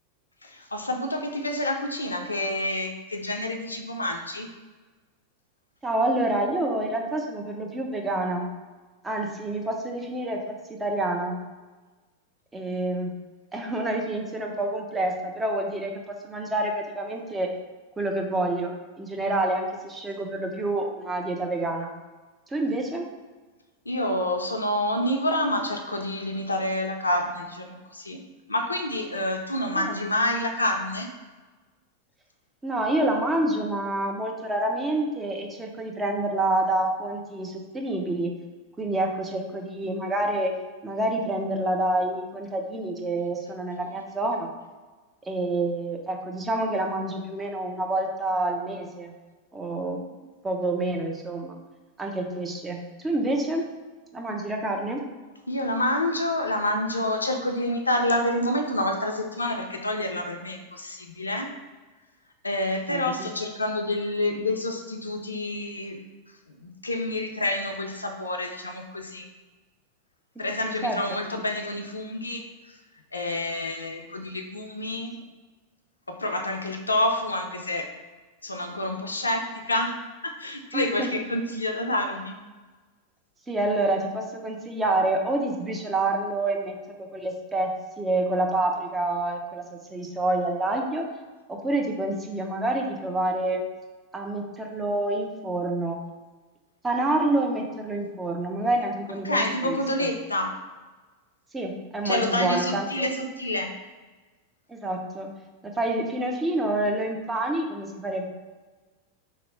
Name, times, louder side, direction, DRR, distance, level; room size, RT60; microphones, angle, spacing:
voice 1, 0.4-4.5 23.9-28.2 28.5-31.1 55.5-61.5 62.4-66.0 66.5-69.3 70.4-72.8 73.1-75.1 76.1-77.9 78.4-82.3 99.2-100.6 102.0-103.7, left 1 dB, 80° left, 3 dB, 0.4 m, -28 dB
voice 2, 5.8-8.5 9.0-11.4 12.5-13.1 13.5-17.5 18.0-21.9 22.5-23.1 29.7-30.0 32.6-38.3 38.8-40.5 40.8-44.5 45.3-49.1 49.5-50.0 50.4-51.5 52.0-52.8 53.0-53.6 54.1-55.0 62.9-63.3 70.4-70.5 70.8-71.0 80.7-81.1 83.5-87.7 88.0-91.1 91.5-93.6 94.1-96.0 96.8-100.1 101.5-103.1 104.7-105.3 105.6-108.3, right 2 dB, 15° right, 2 dB, 0.4 m, -27 dB
2.9 x 2.0 x 3.7 m, 1.3 s
figure-of-eight pair, 90°, 0 cm